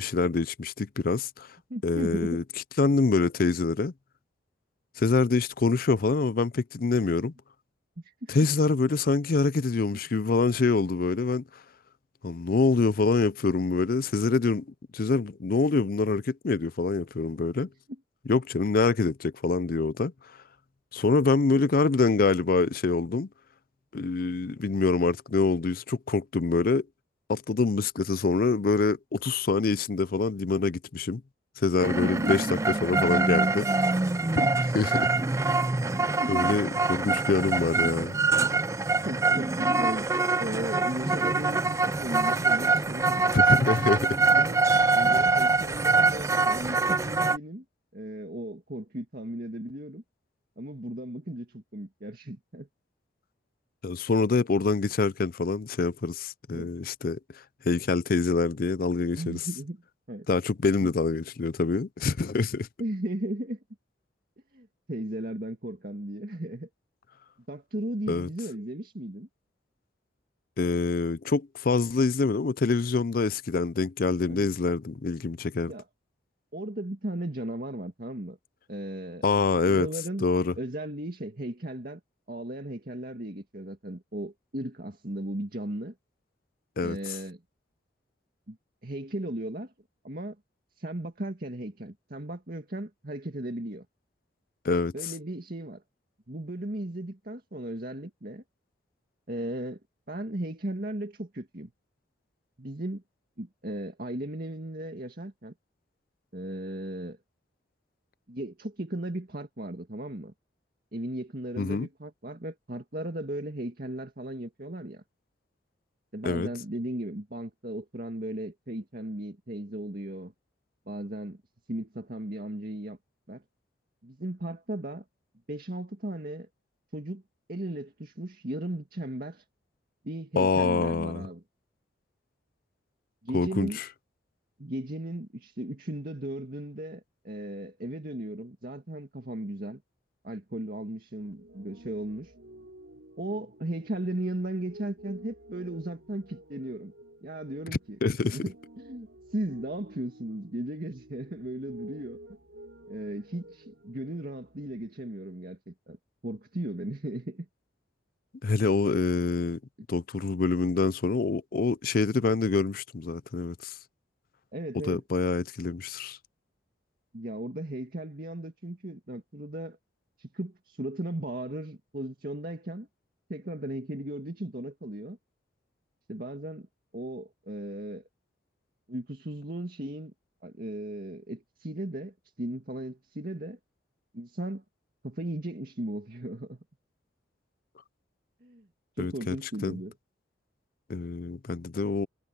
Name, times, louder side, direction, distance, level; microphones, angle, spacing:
voice 1, 0.0-1.5 1.8-2.4 2.8-3.9 5.0-7.3 8.3-11.4 12.2-14.6 14.9-17.7 18.3-20.1 20.9-23.3 23.9-26.9 27.3-31.2 31.6-32.4 32.8-33.7 34.3-35.1 36.3-38.1 43.3-44.1 53.8-57.2 57.6-59.4 60.3-62.7 68.1-68.3 70.6-75.7 79.2-79.9 80.2-80.5 86.8-87.0 94.6-95.1 111.6-111.9 116.2-116.5 130.4-131.2 133.3-133.8 148.0-148.4 158.4-159.6 159.9-163.8 164.9-166.2 189.0-189.4 189.6-189.8 190.9-192.1, left 4 dB, 50° left, 0.5 m, -25 dB
voice 2, 1.7-2.4 8.0-8.4 32.0-32.5 36.2-36.3 37.8-38.0 39.0-43.2 44.3-44.6 44.9-47.6 47.9-50.0 50.6-52.7 56.5-56.7 59.2-59.8 60.1-60.3 62.8-63.6 64.5-66.7 67.5-69.3 74.3-74.5 75.7-75.8 76.5-78.4 78.7-79.3 79.7-80.3 80.6-82.0 82.3-85.9 86.8-87.4 88.5-88.6 88.8-89.7 90.0-90.4 90.8-93.9 94.9-95.8 96.3-98.4 99.3-99.8 100.1-101.7 102.6-103.0 103.4-105.5 106.3-107.2 108.3-110.3 110.9-115.0 116.1-120.3 120.9-121.4 121.7-123.0 123.3-123.4 124.0-125.0 125.5-126.5 126.9-127.2 127.5-129.4 130.0-131.4 133.2-133.8 134.6-139.8 140.2-142.3 143.2-146.9 147.2-152.2 152.9-156.0 156.2-157.5 164.5-165.0 167.1-169.8 170.2-172.9 173.3-175.2 176.1-176.7 176.9-178.0 178.9-180.1 180.4-183.6 184.1-184.6 185.0-186.6 188.4-188.7 189.0-189.9, right 1 dB, 50° right, 2.1 m, -36 dB
sound 1, 31.8-47.4, right 3 dB, 15° right, 0.4 m, -24 dB
Piano, 141.2-154.9, right 1 dB, 75° right, 6.0 m, -51 dB
head